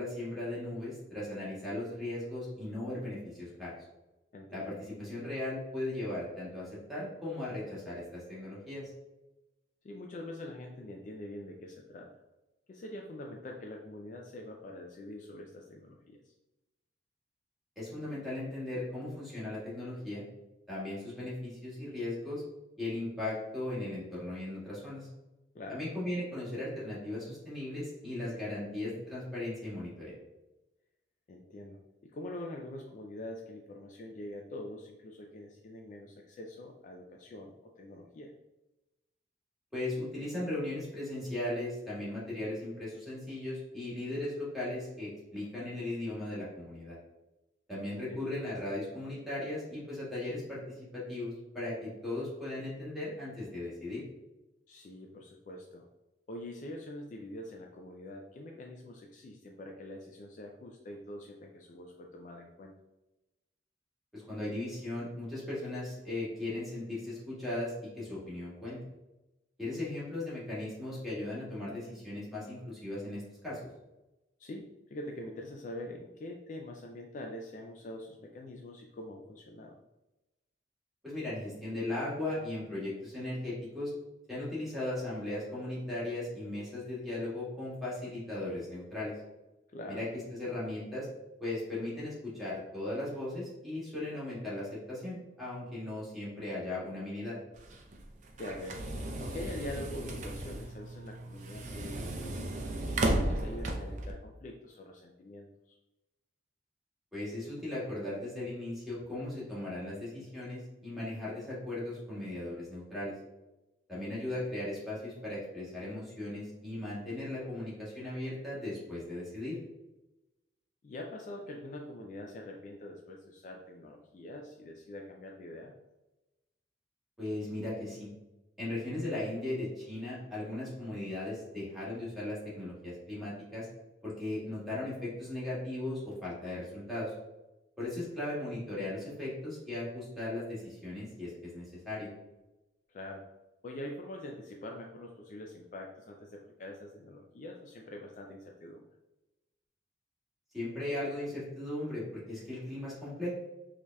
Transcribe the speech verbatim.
la siembra de nubes tras analizar los riesgos y no ver beneficios claros. La Entiendo. participación real puede llevar tanto a aceptar como a rechazar estas tecnologías. Sí, muchas veces la gente ni entiende bien de qué se trata. ¿Qué sería fundamental que la comunidad sepa para decidir sobre estas tecnologías? Es fundamental entender cómo funciona la tecnología, también sus beneficios y riesgos y el impacto en el entorno y en otras zonas. Claro. También conviene conocer alternativas sostenibles y las garantías de transparencia y monitoreo. Entiendo. ¿Y cómo logran algunas comunidades que la información llegue a todos, incluso a quienes tienen menos acceso a educación o tecnología? Pues utilizan reuniones presenciales, también materiales impresos sencillos y líderes locales que explican en el idioma de la comunidad. También Ok, recurren a radios comunitarias y pues a talleres participativos para que todos puedan entender antes de decidir. sí, por supuesto. Oye, y si hay opciones divididas en la comunidad, ¿qué mecanismos existen para que la decisión sea justa y todos sientan que su voz fue tomada en cuenta? Pues cuando hay división, muchas personas eh, quieren sentirse escuchadas y que su opinión cuente. ¿Quieres ejemplos de mecanismos que ayudan a tomar decisiones más inclusivas en estos casos? Sí, fíjate que me interesa saber en qué temas ambientales se han usado sus mecanismos y cómo han funcionado. Pues mira, en gestión del agua y en proyectos energéticos se han utilizado asambleas comunitarias y mesas de diálogo con facilitadores neutrales. Mira Claro. que estas herramientas pues permiten escuchar todas las voces y suelen aumentar la aceptación, aunque no siempre haya unanimidad. Ya veo. Aunque haya diálogo y conversaciones, a veces la comunidad sigue discutiendo. ¿Cómo les ayudan a evitar conflictos o resentimientos? Pues es útil acordar desde el inicio cómo se tomarán las decisiones y manejar desacuerdos con mediadores neutrales. También ayuda a crear espacios para expresar emociones y mantener la comunicación abierta después de decidir. ¿Y ha pasado que alguna comunidad se arrepienta después de usar tecnologías y decida cambiar de idea? Pues mira que sí. En regiones de la India y de China, algunas comunidades dejaron de usar las tecnologías climáticas porque notaron efectos negativos o falta de resultados. Por eso es clave monitorear los efectos y ajustar las decisiones si es que es necesario. Claro. Oye, ¿hay formas de anticipar mejor los posibles impactos antes de aplicar estas tecnologías o siempre hay bastante incertidumbre? Siempre hay algo de incertidumbre porque es que el clima es complejo.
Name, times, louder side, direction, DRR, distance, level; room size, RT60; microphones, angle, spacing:
voice 1, 0.0-3.7 4.5-8.9 17.8-20.2 20.7-22.4 22.8-25.1 25.7-30.1 39.7-47.0 47.7-54.0 64.1-68.8 69.6-73.6 81.0-83.9 84.3-89.1 89.9-90.1 90.4-91.1 91.4-97.4 107.1-113.1 113.9-119.6 127.2-128.1 128.6-133.7 134.0-137.1 137.8-142.1 150.5-153.3, left 1 dB, ahead, -9 dB, 1.4 m, -37 dB
voice 2, 4.3-4.8 9.8-12.1 12.7-16.3 25.5-25.8 31.3-38.3 48.0-48.2 54.7-55.9 56.3-62.7 74.4-79.8 89.7-90.0 98.4-98.8 99.2-102.4 102.9-105.8 120.8-125.7 142.9-143.3 143.6-148.9, left 1 dB, 40° left, 1 dB, 0.3 m, -44 dB
sound 1, 97.5-104.1, right 1 dB, 40° right, 0.5 m, -35 dB
4.8 x 2.8 x 2.2 m, 0.99 s
head